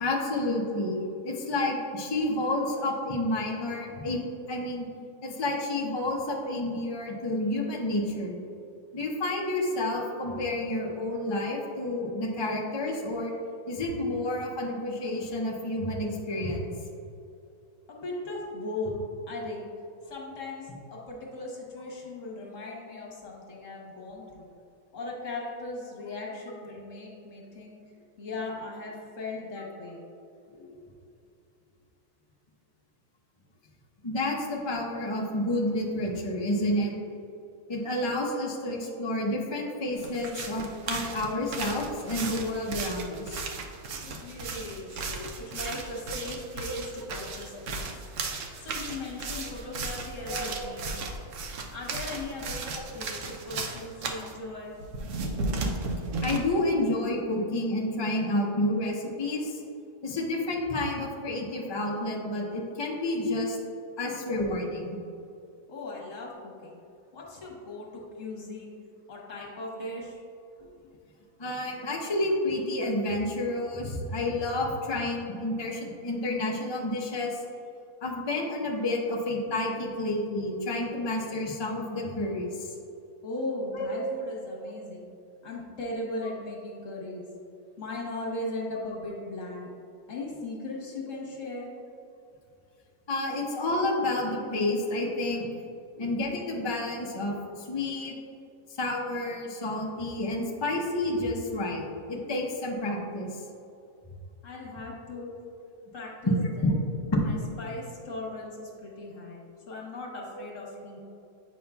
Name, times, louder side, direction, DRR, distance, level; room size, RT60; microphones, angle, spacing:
voice 1, 0.0-4.2 4.5-4.9 5.2-8.4 8.9-13.3 13.7-16.7 34.0-36.9 37.7-43.4 45.1-45.2 46.6-46.8 47.5-47.6 50.3-50.7 56.2-59.6 60.0-63.6 64.0-65.0 71.4-77.4 78.0-82.8 83.7-83.9 84.5-84.6 93.1-95.5 96.0-98.1 98.8-103.4 105.1-105.3 106.3-106.8 107.1-107.2 110.3-110.4, left 1 dB, 35° left, -2 dB, 0.4 m, -30 dB
voice 2, 17.9-19.0 19.3-19.7 20.1-24.5 24.9-27.8 28.2-30.0 30.5-30.8 44.0-45.1 45.4-47.9 48.5-51.3 51.7-52.6 52.9-54.8 65.7-66.8 67.1-68.7 69.1-70.2 70.6-70.7 83.2-85.1 85.4-87.3 87.8-89.7 90.1-91.7 95.9-96.1 104.4-105.3 105.9-106.4 107.2-109.4 109.7-111.0, left 2 dB, 55° left, -2 dB, 1.4 m, -38 dB
sound 1, 40.0-54.3 54.8-56.4, right 3 dB, 60° right, 0.9 m, -35 dB
8.4 x 5.4 x 2.3 m, 2.6 s
omnidirectional pair, 1.7 m